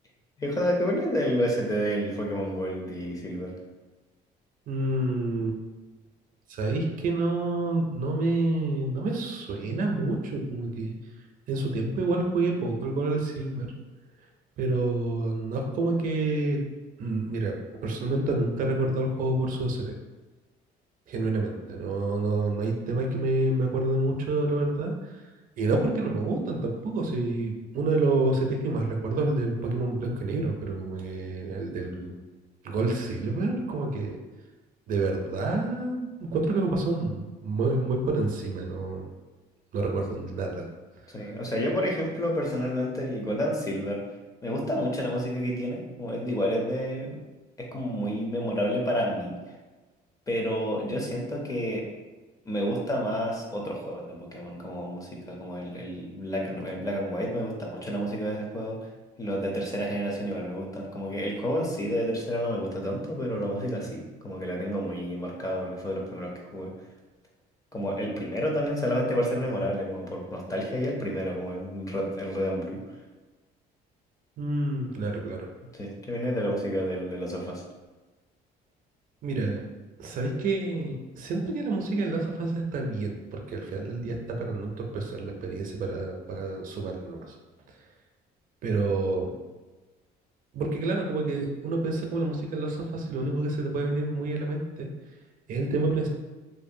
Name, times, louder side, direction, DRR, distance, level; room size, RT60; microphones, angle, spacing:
voice 1, 0.4-3.5 39.9-40.0 41.1-44.0 44.4-47.2 47.6-49.3 50.3-51.9 52.5-58.8 59.2-64.0 64.2-66.7 67.7-72.8 75.7-77.6, equal, 20° left, -1 dB, 0.5 m, -30 dB
voice 2, 4.7-5.6 6.5-10.9 11.5-13.7 14.6-16.6 17.0-17.5 17.8-19.9 21.1-25.1 25.6-32.1 32.6-34.2 34.9-39.1 39.7-40.7 74.4-75.5 79.2-79.6 80.0-87.2 88.6-89.3 90.5-94.9 95.5-96.1, right 2 dB, 55° right, 2 dB, 0.4 m, -28 dB
2.6 x 2.1 x 2.6 m, 1.2 s
cardioid pair, 110°, 17 cm